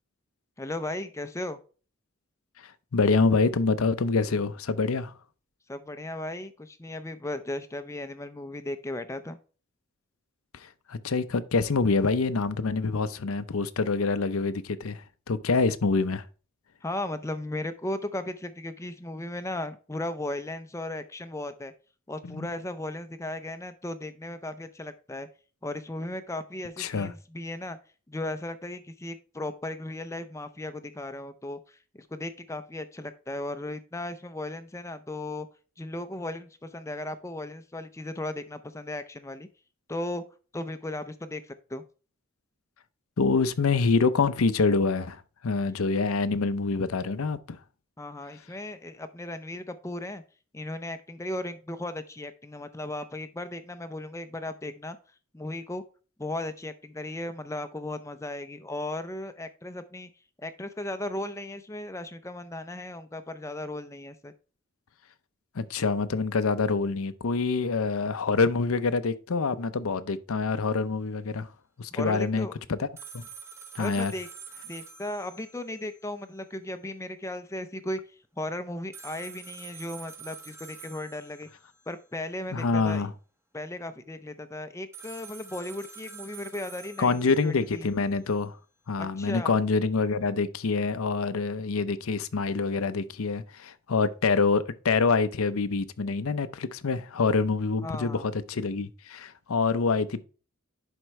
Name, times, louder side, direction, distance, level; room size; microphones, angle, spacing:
voice 1, 0.6-1.6 5.7-9.4 16.8-21.7 22.1-25.3 25.6-27.8 28.1-35.5 35.8-39.5 39.9-40.2 40.5-41.8 48.0-50.2 50.5-55.0 55.3-55.8 56.2-60.1 60.4-64.3 71.9-72.5 73.8-74.3 74.6-78.0 78.4-81.5 81.9-83.0 83.5-87.9 89.0-89.6 97.8-98.3, left 1 dB, 15° left, 0.5 m, -36 dB
voice 2, 2.6-5.1 10.6-16.2 22.4-22.5 26.8-27.1 43.2-47.6 65.6-71.5 71.8-72.9 73.1-73.2 73.7-74.1 82.5-83.1 87.0-88.6 88.9-100.2, left 4 dB, 85° left, 0.6 m, -26 dB
sound 1, 73.0-76.0 76.3-76.4 78.9-82.0 84.9-88.0, right 6 dB, 15° right, 0.9 m, -46 dB
11.0 x 4.5 x 3.2 m
head